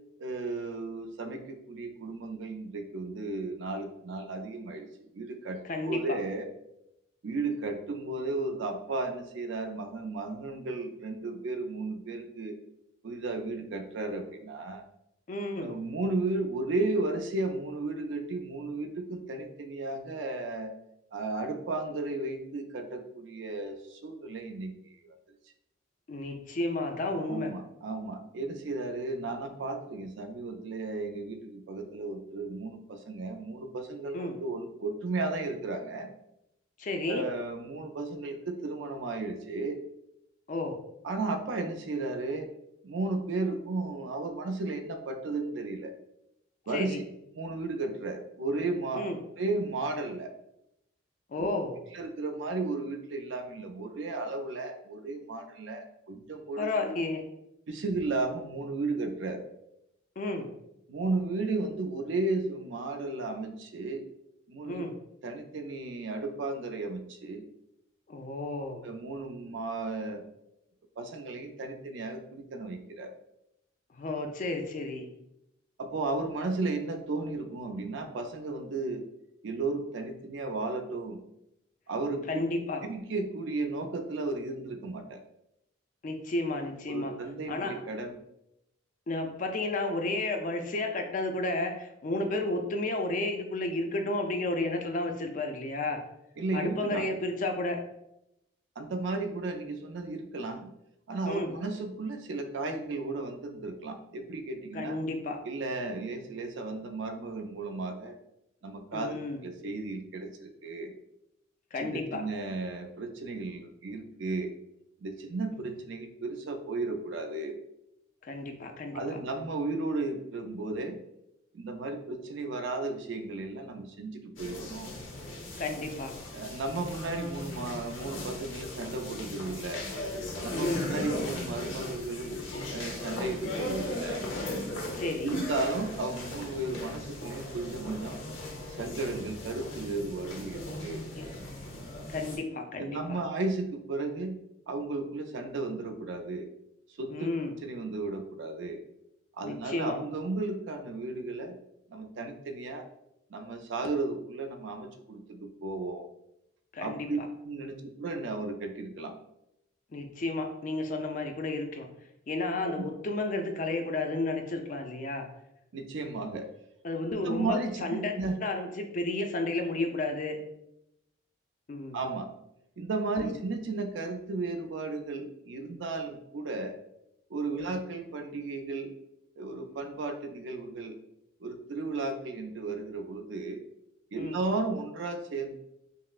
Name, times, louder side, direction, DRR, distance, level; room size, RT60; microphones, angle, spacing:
voice 1, 0.2-5.6 5.9-6.5 7.2-12.6 13.0-14.8 15.6-20.7 21.1-25.2 27.2-36.1 37.1-39.8 41.0-42.5 42.8-45.9 46.7-47.0 47.3-49.0 49.4-50.3 51.3-51.5 51.9-56.7 57.7-59.4 60.9-64.0 64.5-64.8 65.2-67.4 68.8-70.3 71.0-73.1 75.8-79.0 79.4-81.2 81.9-82.2 82.8-85.2 86.9-88.2 96.4-97.0 98.8-100.7 101.1-105.0 105.4-108.2 108.6-110.9 111.8-114.5 115.0-117.6 118.9-121.0 121.5-124.9 126.3-129.9 130.4-132.4 132.7-134.2 135.2-138.2 138.7-141.0 142.8-144.4 144.7-146.5 147.0-147.3 147.6-148.8 149.3-151.6 151.9-152.9 153.3-156.1 156.8-157.2 157.4-159.2 162.6-162.8 165.7-166.5 167.2-168.4 171.9-172.3 172.8-176.8 177.3-178.9 179.4-181.0 181.4-183.6 184.1-185.6, right 3 dB, 70° right, 6 dB, 0.4 m, -34 dB
voice 2, 5.6-6.2 15.3-15.8 26.1-27.5 34.1-34.4 36.8-37.2 40.5-40.8 46.7-47.0 48.9-49.2 51.3-51.7 56.6-57.2 60.2-60.5 64.6-64.9 68.1-68.9 73.9-75.1 82.3-82.8 86.0-87.1 87.5-87.8 89.1-96.0 96.5-97.9 101.3-101.5 104.7-105.4 108.9-109.4 111.7-112.3 118.2-119.2 125.6-126.2 130.5-130.9 134.9-135.4 141.2-141.3 142.1-143.2 147.1-147.5 149.4-150.0 156.7-157.3 159.9-161.9 162.3-165.3 166.8-170.4 171.7-172.0 173.2-173.3 177.6-177.8 184.2-184.4, left 2 dB, 40° left, 5 dB, 0.4 m, -32 dB
sound 1, 124.4-142.4, left 1 dB, 85° left, 0.8 m, -38 dB
5.3 x 2.0 x 2.4 m, 0.83 s
head